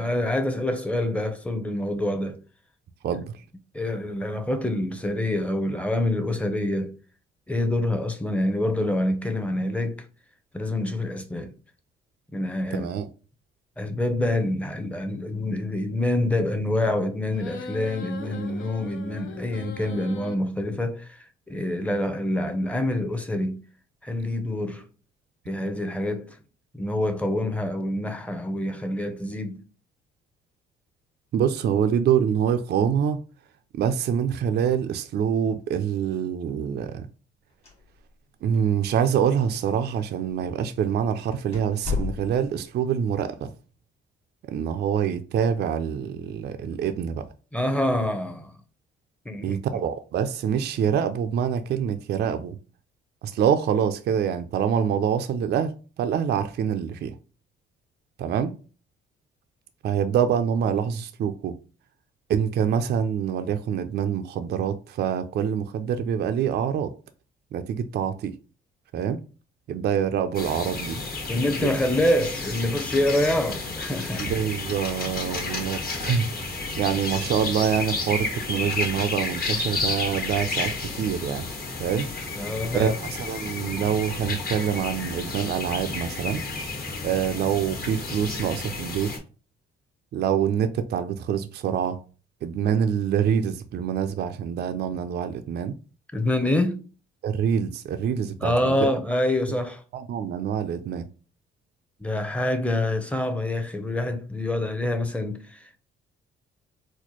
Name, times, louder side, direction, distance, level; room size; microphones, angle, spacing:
voice 1, 0.0-2.4 3.7-6.9 7.5-10.0 10.5-11.5 12.3-12.9 13.8-23.6 24.0-24.8 25.5-26.4 26.7-29.6 47.5-48.5 49.2-49.6 71.3-74.3 82.3-82.9 96.1-96.8 98.4-99.8 102.0-105.8, left 1 dB, 5° left, 0.6 m, -26 dB
voice 2, 3.0-3.4 12.7-13.1 31.3-33.2 33.7-37.1 38.4-43.5 44.5-47.3 49.4-52.6 53.2-57.1 58.2-58.6 59.8-61.6 62.3-66.9 67.5-68.4 68.9-69.2 69.7-71.0 71.6-71.8 74.2-81.4 81.8-82.1 82.7-86.4 87.0-89.1 90.1-92.0 92.4-95.8 97.2-98.9 99.9-101.1, right 8 dB, 60° right, 0.4 m, -25 dB
sound 1, 17.3-20.3, left 4 dB, 80° left, 0.6 m, -39 dB
sound 2, 37.5-38.3 38.5-38.6 39.4-39.5 40.3-40.5 40.9-41.0 41.5-42.7, left 5 dB, 30° left, 1.4 m, -32 dB
sound 3, 70.3-89.2, left 3 dB, 50° left, 1.2 m, -31 dB
4.1 x 2.2 x 3.0 m
cardioid pair, 90°, 20 cm